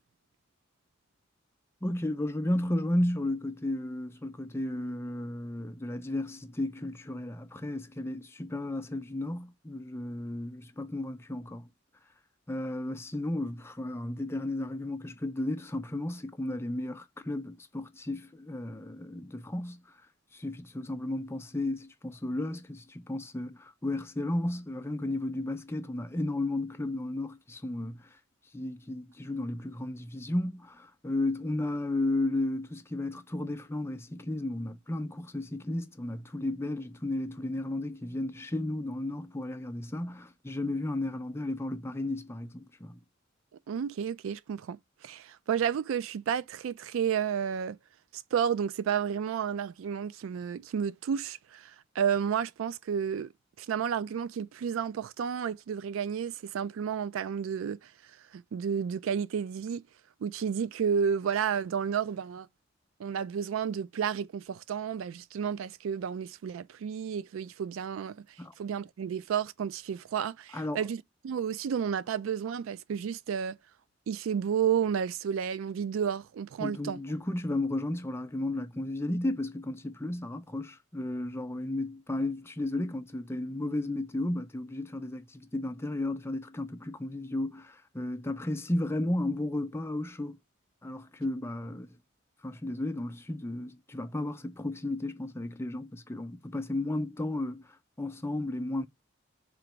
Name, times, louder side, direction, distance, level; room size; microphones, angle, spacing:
voice 1, 1.8-11.7 12.5-19.8 20.3-28.1 28.5-43.0 68.4-68.5 70.5-70.9 76.6-90.4 90.8-91.9 92.4-98.9, left 1 dB, 10° left, 0.5 m, -33 dB
voice 2, 43.7-47.8 48.1-53.3 53.6-57.9 58.3-59.8 60.2-62.5 63.0-68.2 68.6-73.6 74.1-77.0, right 7 dB, 80° right, 0.3 m, -31 dB
3.8 x 3.0 x 4.4 m
head